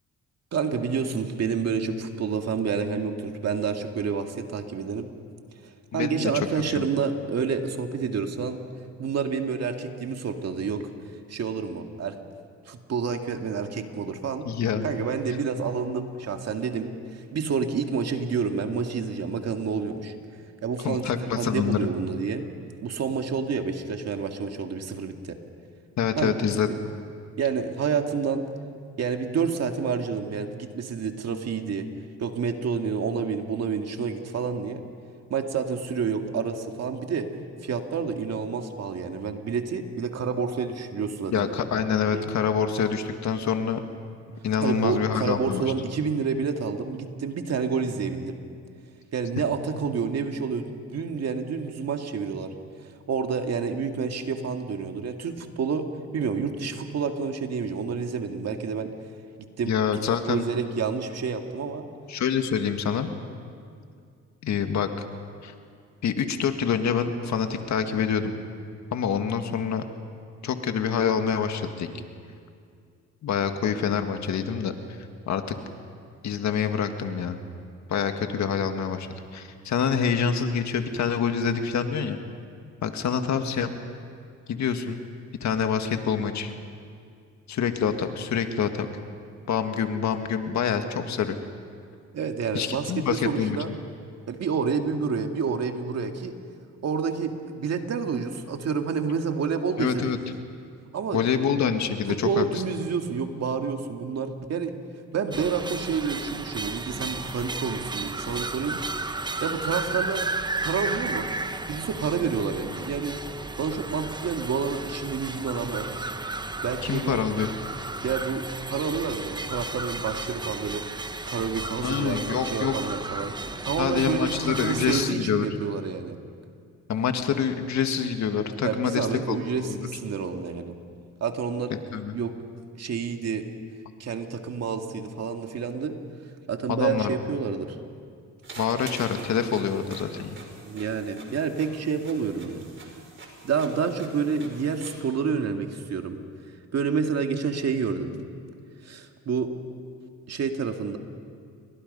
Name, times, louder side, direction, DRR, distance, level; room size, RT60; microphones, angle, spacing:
voice 1, 0.5-5.1 5.6-8.6 9.0-10.9 11.3-12.2 12.7-14.5 14.8-20.1 20.6-22.4 22.8-25.4 26.2-26.3 26.7-26.8 27.4-28.4 29.0-31.9 32.2-34.8 35.3-37.3 37.6-41.4 42.1-42.3 44.6-48.3 49.1-52.5 52.8-58.9 59.6-61.9 92.1-93.7 94.3-96.3 96.8-100.3 100.9-101.2 102.1-104.7 105.1-108.8 109.4-110.3 110.6-111.3 111.7-113.2 113.6-115.9 116.6-117.2 118.0-120.9 121.3-123.4 123.6-126.2 128.6-130.8 131.2-131.7 132.1-132.3 132.8-133.4 134.0-135.9 136.5-137.8 140.6-143.0 143.4-146.2 146.7-148.1 148.8-149.5 150.3-151.0, right 6 dB, 55° right, 5 dB, 2.2 m, -29 dB
voice 2, 5.9-6.3 6.8-6.9 14.5-14.9 20.8-21.8 26.0-26.7 41.3-43.8 44.4-45.7 59.6-60.4 62.1-63.1 64.4-64.9 65.4-65.5 66.0-68.3 68.9-69.8 70.4-71.9 73.2-75.0 75.3-75.4 76.2-77.4 77.9-82.2 82.8-83.7 84.5-85.0 85.4-86.5 87.5-88.9 89.5-91.4 92.5-93.6 99.8-100.2 101.1-102.5 116.8-117.5 121.8-122.7 123.8-125.5 126.9-129.9 131.9-132.1 136.7-137.1 138.6-140.4, left 7 dB, 65° left, 6 dB, 2.0 m, -26 dB
sound 1, 105.3-125.1, right 3 dB, 15° right, 0.9 m, -34 dB
sound 2, 138.4-145.0, right 3 dB, 40° right, 5.1 m, -45 dB
30.0 x 23.5 x 5.5 m, 2.3 s
cardioid pair, 90°, 30 cm